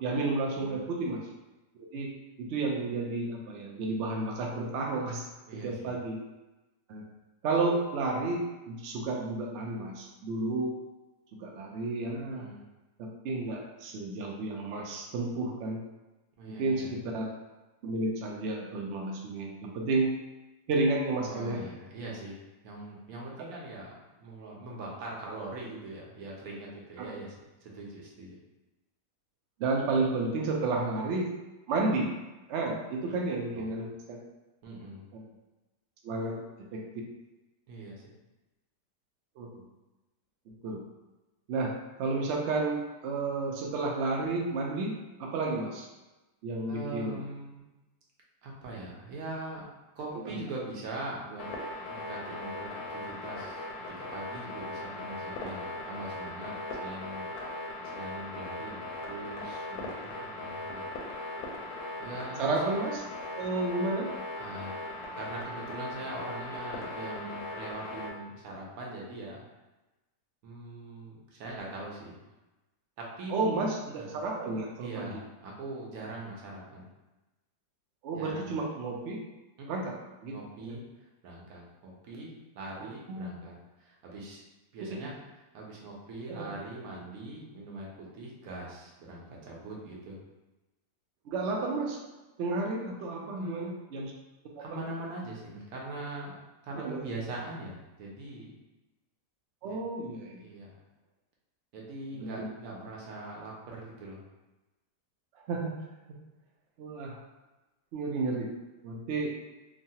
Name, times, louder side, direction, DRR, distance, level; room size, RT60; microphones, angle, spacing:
voice 1, 0.0-1.3 1.7-5.3 5.5-6.2 6.9-7.1 7.4-10.8 11.4-12.5 13.0-15.8 16.5-17.3 17.8-20.2 20.7-21.6 27.0-27.1 29.6-31.3 31.7-32.2 32.5-34.2 35.1-35.2 36.0-36.4 36.7-36.8 39.4-39.6 40.5-40.8 41.5-44.9 45.2-45.9 46.4-47.2 50.3-50.4 62.4-63.0 63.4-64.1 73.3-75.1 78.0-79.2 79.7-80.0 80.2-80.4 80.7-80.8 83.1-83.3 84.9-85.1 86.3-86.5 91.3-92.0 92.4-94.1 96.7-97.0 99.6-100.4 102.2-102.5 105.5-105.8 106.8-107.2 107.9-108.5 108.8-109.4, right 3 dB, 90° right, 0 dB, 0.6 m, -31 dB
voice 2, 5.5-6.0 12.3-12.6 16.4-17.0 21.2-27.3 27.6-28.4 33.5-33.7 34.6-35.0 36.2-36.3 37.7-38.0 46.7-47.6 48.4-51.5 51.9-53.7 54.1-60.9 62.0-62.6 64.4-64.7 65.1-69.4 70.4-72.2 73.0-73.5 74.0-74.1 74.8-76.9 78.1-78.5 79.6-79.8 80.3-80.8 81.2-84.4 84.7-85.1 85.5-90.2 93.3-93.7 94.6-96.4 96.6-98.5 99.6-99.8 100.4-100.8 101.7-104.2, right 2 dB, 65° right, -3 dB, 1.0 m, -42 dB
sound 1, 51.4-68.1, left 2 dB, 70° left, 1.0 m, -39 dB
3.0 x 2.2 x 2.7 m, 1.1 s
omnidirectional pair, 1.7 m